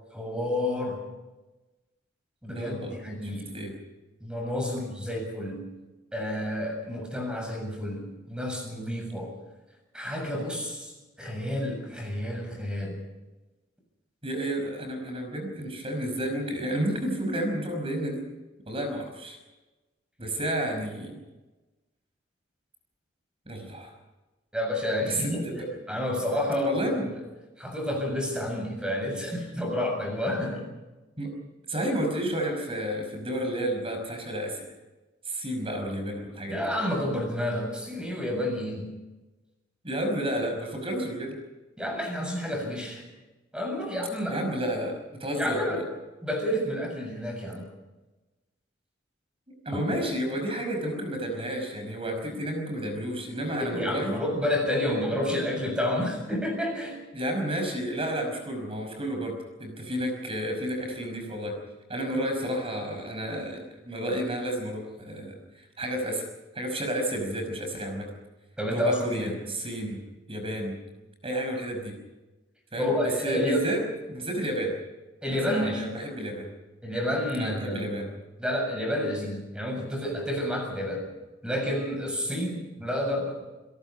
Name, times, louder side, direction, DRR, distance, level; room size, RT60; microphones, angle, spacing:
voice 1, 0.1-1.0 2.4-3.5 4.2-5.7 6.1-9.3 9.9-10.9 11.2-13.0 24.5-25.4 25.9-26.7 27.6-30.7 36.5-38.9 41.8-43.0 43.5-44.4 45.3-45.8 46.2-47.7 49.7-49.8 53.6-57.0 68.6-69.3 72.8-73.7 75.2-75.8 76.8-77.9 78.4-81.1 81.4-83.5, left 1 dB, 5° right, 2 dB, 7.2 m, -30 dB
voice 2, 2.5-2.9 3.2-3.7 14.2-18.2 18.7-19.4 20.2-21.2 23.5-23.9 25.0-25.7 26.5-27.1 31.2-31.3 31.7-34.7 35.2-36.6 39.8-41.4 44.3-44.9 45.2-45.9 49.7-54.2 55.1-55.2 57.1-61.6 61.9-66.2 66.5-68.1 68.7-70.0 70.3-70.8 71.2-71.9 72.7-74.7 75.2-76.5 77.3-78.1, right 1 dB, 30° right, 4 dB, 5.5 m, -31 dB
29.5 x 17.5 x 5.6 m, 1.1 s
head